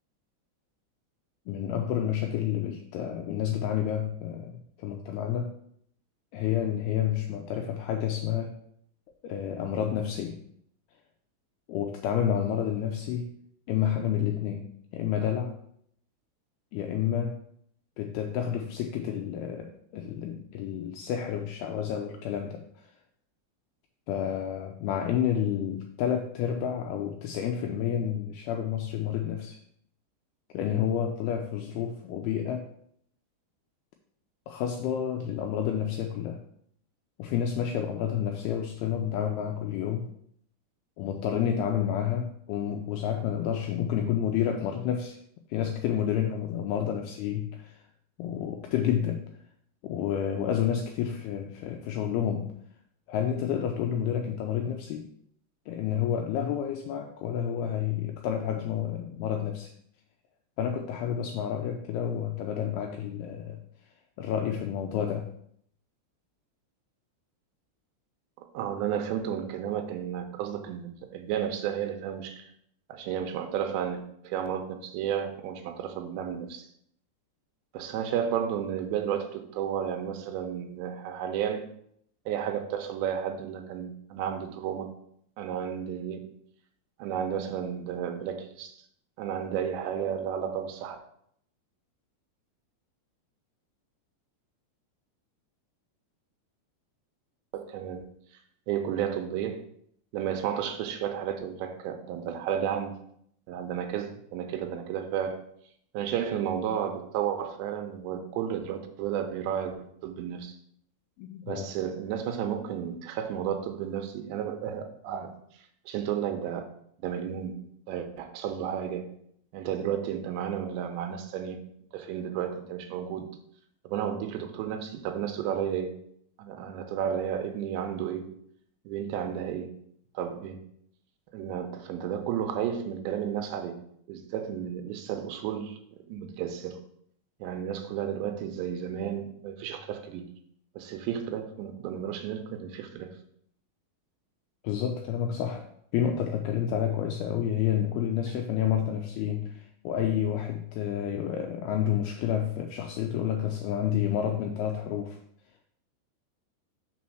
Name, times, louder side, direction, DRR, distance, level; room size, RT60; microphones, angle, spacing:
voice 1, 1.5-5.5 6.3-8.6 9.2-10.4 11.7-13.3 13.7-14.7 14.9-15.6 16.7-17.4 18.0-22.9 24.1-29.6 30.5-32.7 34.5-36.4 37.2-40.1 41.0-45.2 45.5-47.8 48.2-49.3 49.8-52.5 53.1-55.1 55.7-59.7 60.6-63.6 64.2-65.3 111.2-111.7 144.6-155.2, left 9 dB, 85° left, 3 dB, 2.2 m, -30 dB
voice 2, 68.4-72.5 72.9-76.7 77.7-81.7 82.3-84.9 85.4-86.3 87.0-88.8 89.2-91.0 97.5-98.1 98.7-99.6 100.1-103.0 103.5-105.4 105.9-109.8 110.0-110.6 111.5-115.3 115.9-116.7 117.0-117.6 117.9-119.1 119.5-121.6 121.9-123.3 123.8-126.0 126.4-128.3 128.9-129.7 130.2-130.6 131.3-133.8 134.1-135.8 136.1-136.8 137.4-140.2 140.8-143.1, right 9 dB, 85° right, 6 dB, 3.0 m, -32 dB
6.2 x 4.2 x 6.1 m, 0.68 s
omnidirectional pair, 5.0 m